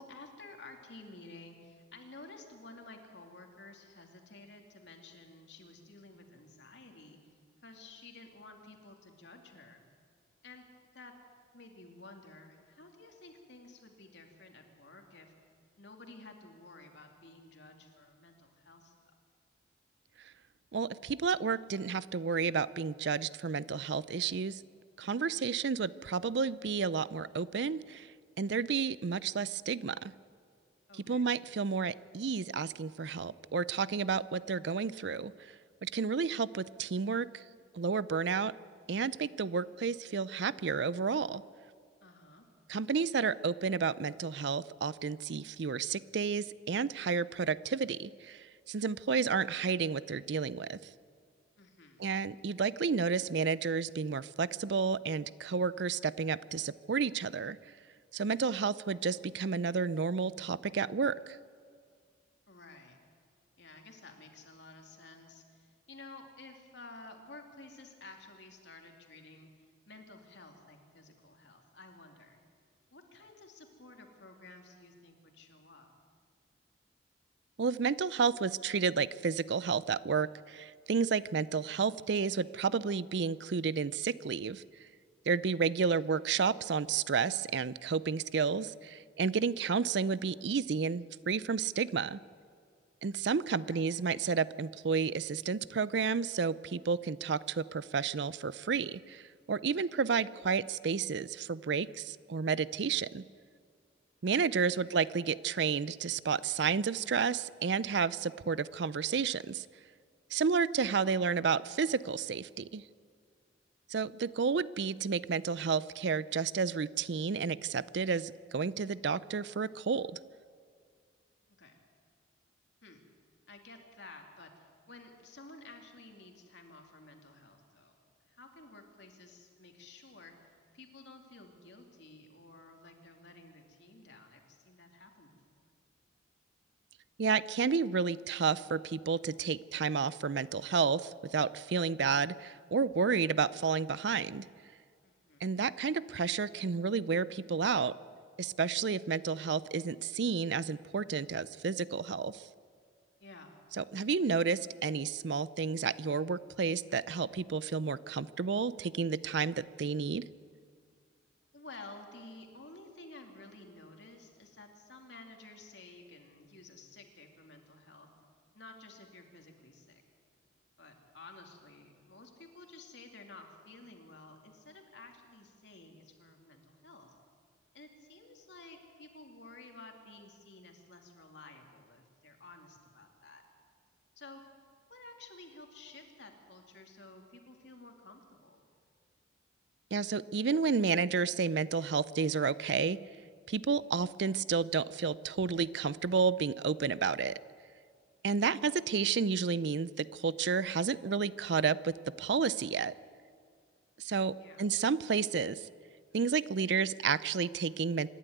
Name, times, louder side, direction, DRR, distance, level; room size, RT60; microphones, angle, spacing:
voice 1, 0.0-7.2 7.6-9.8 10.4-10.7 10.9-11.1 11.5-15.3 15.8-18.9 30.9-31.3 42.0-42.5 51.6-52.1 62.5-63.0 63.6-69.5 69.9-72.4 72.9-75.9 85.8-86.1 93.6-93.9 104.6-104.8 110.9-111.2 121.5-121.8 122.8-123.0 123.5-128.0 128.3-135.4 145.0-145.5 153.2-153.6 161.5-168.1 168.5-170.0 170.8-177.1 177.7-183.4 184.2-184.4 184.9-188.6 198.2-198.6 204.4-204.6, left 2 dB, 75° left, 3 dB, 2.6 m, -53 dB
voice 2, 20.7-24.6 25.0-28.1 28.4-30.0 31.1-35.3 35.8-37.4 37.7-38.5 38.9-41.4 42.7-50.8 52.0-57.6 58.1-61.2 77.6-84.6 85.3-92.2 93.0-103.2 104.2-109.6 110.3-112.8 113.9-120.2 137.2-144.5 145.4-148.0 148.4-152.4 153.8-160.3 189.9-193.0 193.5-197.4 198.2-202.9 204.0-205.6 206.1-208.1, right 5 dB, 70° right, 19 dB, 0.5 m, -31 dB
26.0 x 11.5 x 9.3 m, 2.1 s
head